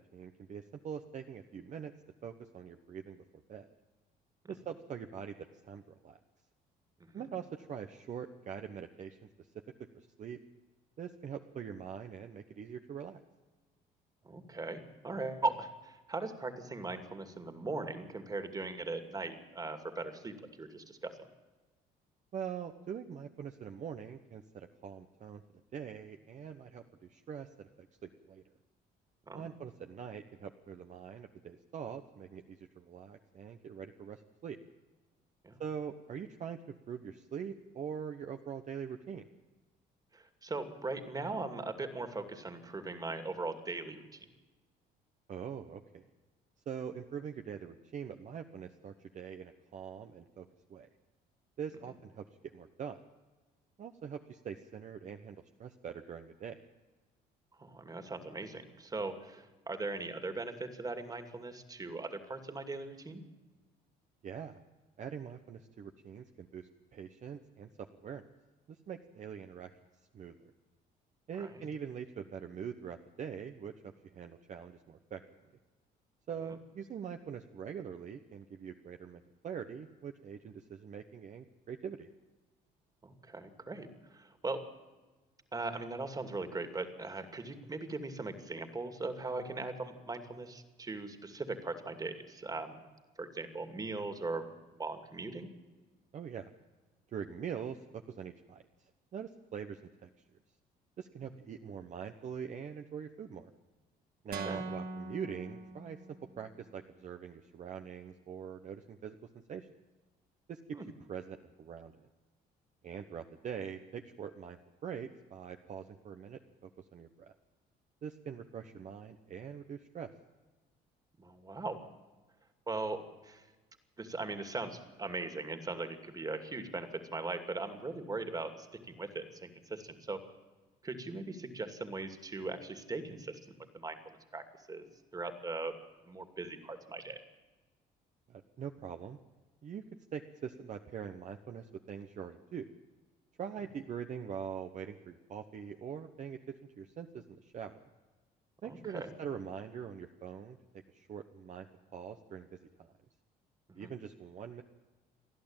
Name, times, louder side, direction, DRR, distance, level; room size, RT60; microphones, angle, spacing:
voice 1, 0.0-1.9 2.2-3.2 3.5-3.7 4.5-5.4 5.7-6.2 7.1-9.2 9.9-10.4 11.0-13.2 22.3-25.4 25.7-27.7 28.0-28.4 29.3-34.6 35.6-36.6 36.9-39.3 45.3-46.1 46.7-50.9 51.6-52.2 52.5-53.0 53.8-56.6 64.2-64.5 65.0-68.2 68.7-69.7 70.1-70.3 71.3-75.2 76.3-82.1 96.1-96.5 97.1-98.6 99.1-100.1 101.0-103.5 104.2-106.0 106.4-109.2 109.5-109.7 110.5-110.6 111.1-111.9 112.8-117.3 118.0-120.1 138.3-139.2 139.6-139.8 140.1-142.7 143.4-147.7 148.6-150.6 150.9-151.7 151.9-152.9 153.7-154.6, right 7 dB, 45° right, 6 dB, 1.1 m, -43 dB
voice 2, 14.2-21.2 29.3-29.5 35.4-35.6 40.1-44.2 57.6-63.2 71.4-71.6 76.4-76.5 83.0-84.7 85.5-92.8 93.2-94.5 94.7-95.5 104.4-104.6 110.7-110.8 121.2-121.9 122.7-123.5 124.0-130.2 130.8-134.9 135.1-135.7 136.0-137.2 148.6-149.1 153.7-153.9, right 3 dB, 20° right, 8 dB, 2.5 m, -39 dB
sound 1, 104.3-106.4, right 3 dB, 65° right, 2.7 m, -43 dB
29.5 x 11.5 x 8.9 m, 1.2 s
cardioid pair, 110°, 17 cm